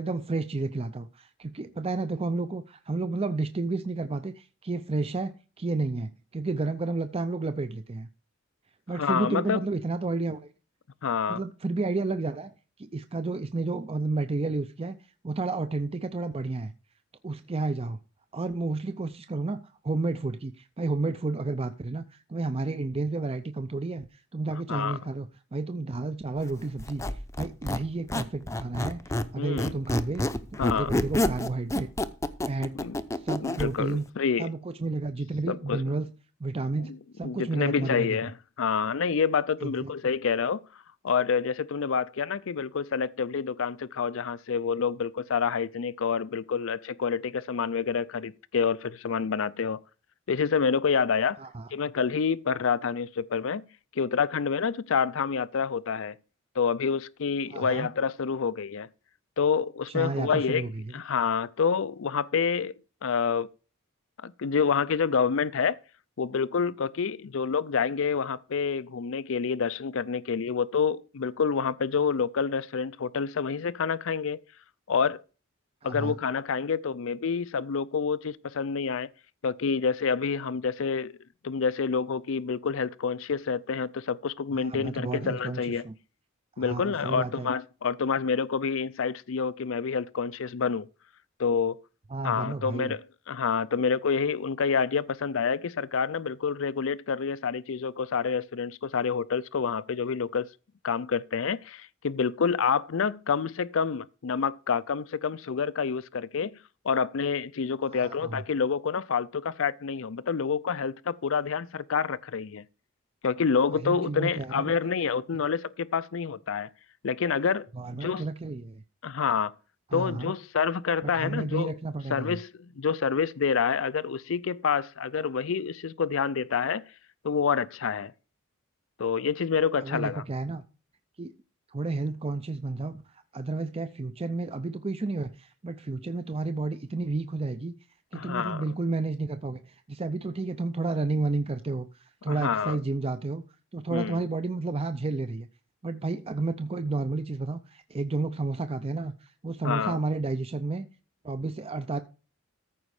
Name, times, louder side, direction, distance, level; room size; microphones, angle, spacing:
voice 1, 0.0-8.1 8.9-10.5 11.3-12.5 12.8-15.0 15.2-16.7 17.2-18.0 18.3-30.2 30.7-31.9 32.5-32.8 33.1-34.0 34.4-36.1 36.4-38.2 39.6-39.9 51.4-51.7 57.5-57.9 59.9-60.9 75.8-76.2 84.6-85.9 86.6-87.5 92.1-92.9 107.9-108.4 113.7-114.7 117.7-118.8 119.9-120.3 121.1-122.4 129.8-130.6 131.2-131.3 131.7-137.7 138.1-143.4 143.7-145.5 145.8-150.9 151.2-152.0, right 3 dB, 30° right, 0.5 m, -31 dB
voice 2, 8.9-9.6 11.0-11.4 24.7-25.0 29.4-29.7 30.6-30.9 32.7-33.0 33.4-34.5 35.5-35.8 36.9-37.0 37.2-40.6 41.0-49.8 50.3-51.4 51.7-53.6 54.0-56.1 56.6-58.9 59.4-60.6 60.9-62.7 63.0-63.5 64.2-65.8 66.2-74.4 74.9-75.2 75.8-79.1 79.4-81.1 81.4-85.8 86.6-90.9 91.4-91.8 92.2-100.5 100.8-106.6 106.8-112.7 113.2-116.7 117.0-117.7 117.9-118.2 119.0-119.5 119.9-121.7 122.1-126.8 127.2-128.1 129.0-130.2 138.1-138.6 142.3-142.8 143.9-144.2 149.6-150.0, left 6 dB, 65° left, 0.5 m, -28 dB
Squeak, 26.8-29.3 29.6-33.7, left 1 dB, 15° left, 0.6 m, -28 dB
14.0 x 5.3 x 4.9 m
head